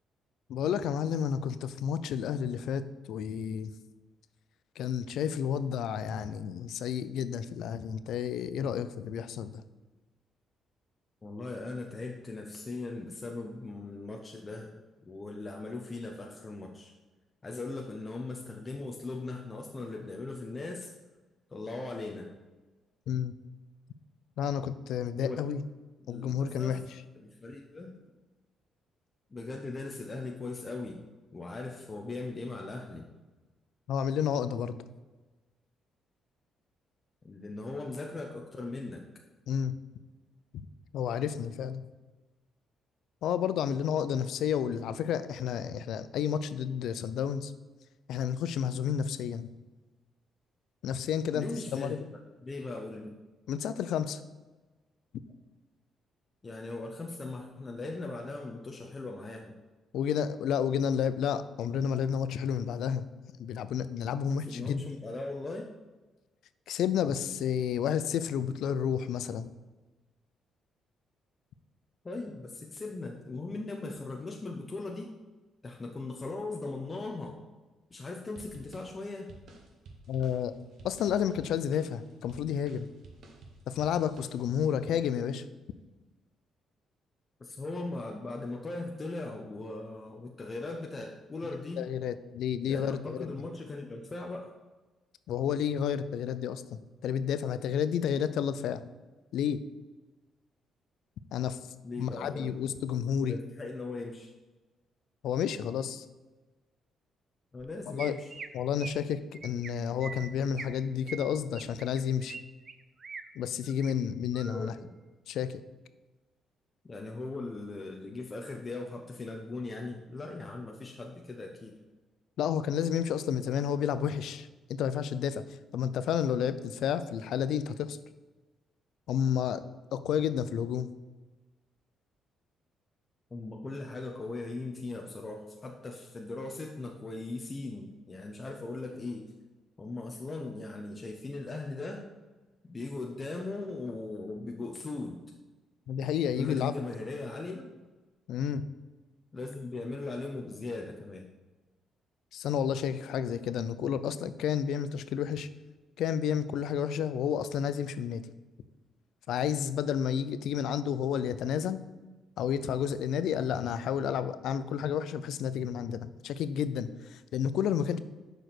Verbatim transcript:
بقولك يا معلم، انا كنت في ماتش الاهلي اللي فات وكان شايف الوضع يعني سيء جدا في الاهلي. انت ايه إيه رأيك في اللي بيحصل ده؟ والله أنا تعبت نفسيا بسبب الماتش ده واللي عملوه فينا في آخر الماتش. عايز أقول لك إن هم استخدموا أسلوبنا إحنا أصلا اللي بنعمله في الناس، طلعوه علينا. مم. لا، انا كنت هو متضايق قوي والجمهور كان للأسف وحش. الفريق ده بجد دارس الأهلي كويس قوي وعارف هو بيعمل إيه مع الأهلي، هو عامل لنا عقدة برضه. لأن هو مذاكرك أكتر منك. مم. هو عارفني فعلا. هو برضه عامل لنا عقدة نفسية، وعلى فكرة احنا احنا اي ماتش ضد سان داونز احنا بنخش مهزومين نفسيا. نفسيا كده، انت ليه مش استمر فاهم بقى؟ ليه بقى قول لي؟ من ساعة الخمسة. يعني هو الخمسة ما إحنا لعبنا بعدها منتوشة حلوة معاهم. وجينا لا وجينا نلعب، لا عمرنا ما لعبنا ماتش حلو من بعدها، بيلعبونا بنلعبهم في وحش الماتش جدا. بعدها والله. كسبنا بس واحد صفر وبيطلع الروح مثلا. طيب بس كسبنا، المهم ان ما يخرجناش من البطولة دي. ده احنا كنا خلاص ضمناها. مش عارف تمسك الدفاع شوية. آه، اصلا الاهلي ما كانش عايز يدافع، كان المفروض يهاجم. ده في ملعبك وسط جمهورك، هاجم يا باشا. بس هو ما بعد ما طاهر طلع و... والتغييرات بتاعت كولر دي، تغييرات ليه ليه يعني غير اعتقد التغييرات دي؟ الماتش كان يبقى دفاع بقى. وهو ليه غير التغييرات دي اصلا؟ انت ليه بتدافع مع التغييرات دي؟ تغييرات يلا دفاع. ليه؟ انا في ليه بقى ملعبي ده؟ وسط ده جمهوري. يستحق ان هو يمشي. هو مشي خلاص. هو لازم والله يمشي. والله انا شاكك ان هو كان بيعمل الحاجات دي كده قصد، عشان كان عايز يمشي، بس تيجي من مننا ونحن. شاكك. يعني هو اللي جه في اخر دقيقة وحط فينا الجون؟ يعني لا يا عم، مفيش حد كده اكيد. لا، هو كان لازم يمشي اصلا من زمان، هو بيلعب وحش. انت ما ينفعش تدافع. طب ما انت فعلا لو لعبت دفاع في الحاله دي انت هتخسر. هم اقوياء جدا في الهجوم. هم كل حاجة قويين فيها بصراحة، حتى في دراستنا كويسين، يعني مش عارف أقول لك إيه. هم أصلا يعني شايفين الأهلي ده بيجوا قدامه وبيبقوا أسود. دي حقيقه يجي الفكرة دي يلعبوا. جماهيرية عالية، امم لازم بيعملوا عليهم بزيادة كمان. بس انا والله شاكك في حاجه زي كده، ان كولر اصلا كان بيعمل تشكيل وحش. كان بيعمل كل حاجه وحشه، وهو اصلا عايز يمشي من النادي. فعايز بدل ما يجي تيجي من عنده هو اللي يتنازل او يدفع جزء للنادي، قال لا انا هحاول العب اعمل كل حاجه وحشه بحيث انها تيجي من عندنا. شاكك جدا، لان كولر ما كانش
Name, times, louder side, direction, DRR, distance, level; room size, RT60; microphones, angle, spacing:
voice 1, 0.5-2.8 3.1-3.7 4.8-9.6 23.1-23.3 24.4-25.6 26.1-26.9 33.9-34.8 39.5-39.8 40.9-41.8 43.2-47.5 48.1-49.5 50.8-51.4 51.7-52.1 53.5-54.2 59.9-63.0 63.4-64.8 66.7-69.5 80.1-80.5 80.8-82.9 83.7-85.4 91.8-93.3 95.3-98.8 99.3-99.6 101.3-101.6 102.0-103.4 105.2-106.0 107.9-108.1 108.5-112.4 113.3-114.7 115.3-115.6 122.4-125.4 125.7-128.0 129.1-129.6 129.9-130.9 145.9-146.7 148.3-148.6 152.3-155.5 156.0-158.2 159.3-161.8 162.4-168.0, left 8 dB, 80° left, 13 dB, 0.5 m, -31 dB
voice 2, 11.2-14.7 15.0-16.9 17.4-20.9 21.5-22.3 25.1-25.4 26.0-26.8 27.2-28.1 29.3-31.0 31.3-33.1 37.2-39.0 51.3-52.0 52.4-53.2 56.4-59.5 64.5-65.7 72.0-75.1 75.6-77.4 77.9-79.3 87.4-91.8 92.6-94.5 101.8-102.6 103.3-104.3 107.5-108.3 114.4-114.9 116.9-121.7 133.3-139.3 139.8-142.1 142.7-145.2 146.3-147.7 149.3-151.3, left 3 dB, 30° left, 1 dB, 0.8 m, -39 dB
sound 1, 78.4-84.8, right 3 dB, 70° right, 1.4 m, -52 dB
Chirp tweet, 107.6-107.7 108.0-108.5 108.8-109.0 109.3-109.7 110.0-110.7 111.1-112.4 112.7-113.2 113.6-113.9 114.3-114.7, right 4 dB, 40° right, 0.6 m, -42 dB
6.7 x 4.9 x 6.0 m, 1.2 s
cardioid pair, 90°, 0 cm